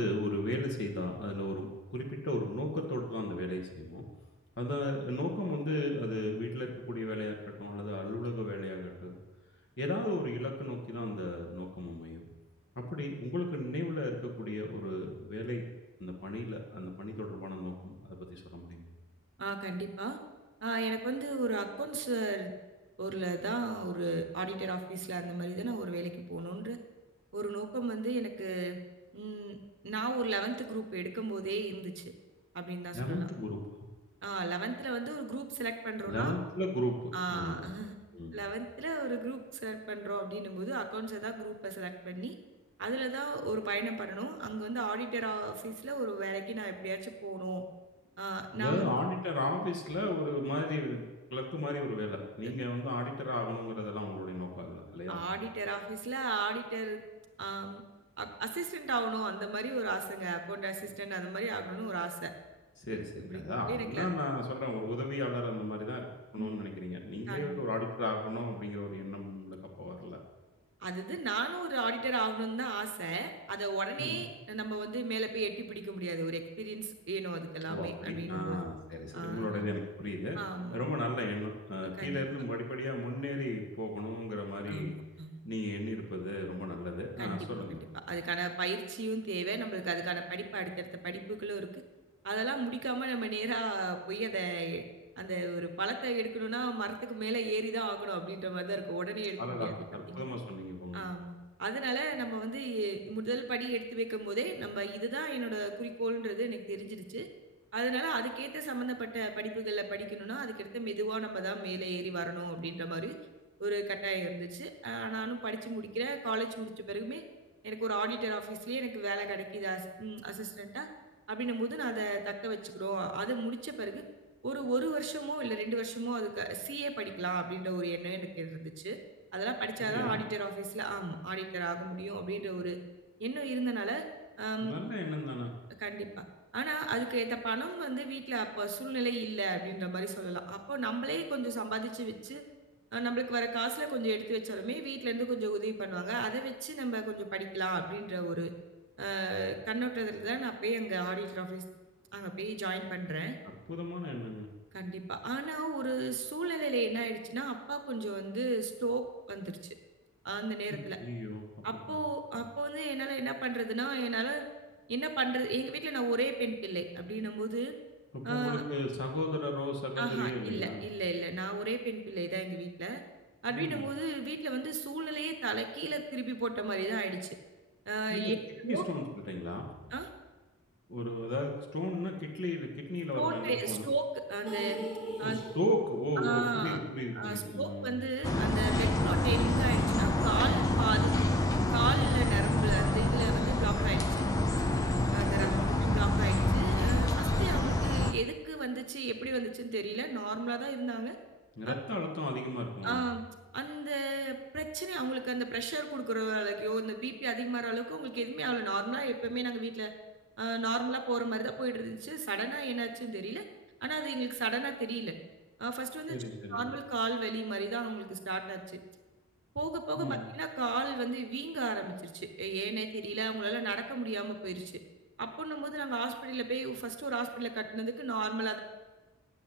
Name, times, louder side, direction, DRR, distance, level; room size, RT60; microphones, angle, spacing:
voice 1, 0.0-4.0 4.6-9.2 9.8-12.2 12.7-15.6 16.0-18.9 32.9-33.6 36.0-37.7 38.1-38.4 48.5-51.0 51.3-55.2 62.8-66.0 66.3-70.2 74.0-74.2 77.7-80.4 80.7-84.9 85.4-87.8 99.4-101.0 129.8-130.3 134.6-135.5 153.7-154.5 160.7-161.4 161.9-162.0 168.1-170.8 173.5-173.8 178.1-178.3 178.6-179.7 180.9-183.9 185.2-188.0 195.3-195.8 201.6-203.0 216.1-216.7 219.9-220.2, left 1 dB, 55° left, 2 dB, 1.7 m, -35 dB
voice 2, 19.4-20.2 20.6-22.5 23.0-26.8 27.3-28.8 29.1-29.6 29.8-32.0 32.5-33.3 34.2-36.3 37.1-38.0 38.3-42.4 42.8-47.7 48.2-49.0 52.4-52.5 55.1-57.0 57.4-57.8 58.2-62.3 63.2-64.1 66.4-66.7 67.3-67.6 70.8-78.7 79.1-79.7 80.3-80.8 82.0-82.3 84.7-85.4 87.2-91.8 92.2-94.9 95.2-100.3 100.9-107.3 107.7-113.2 113.6-117.2 117.6-120.9 121.3-124.0 124.4-129.0 129.3-132.8 133.2-134.1 134.4-134.7 135.8-136.2 136.5-142.4 142.9-148.5 149.0-151.6 152.1-153.4 154.7-159.6 160.2-161.0 161.6-164.5 164.9-167.8 168.2-168.6 170.0-173.0 173.4-177.4 177.9-178.4 178.6-178.9 179.9-180.1 183.1-184.8 185.2-185.4 186.2-186.8 187.1-191.1 191.7-194.2 195.1-201.2 201.6-201.7 202.8-203.2 203.5-209.9 210.4-213.4 213.8-215.2 215.6-216.2 216.5-218.8 219.5-224.7 225.2-228.6, right 3 dB, 55° right, 7 dB, 1.1 m, -35 dB
sound 1, 184.5-188.6 188.8-188.9 189.3-189.4, right 1 dB, 5° right, 1.1 m, -43 dB
sound 2, 188.2-198.1, left 1 dB, 15° left, 0.5 m, -28 dB
9.1 x 7.2 x 8.8 m, 1.2 s
head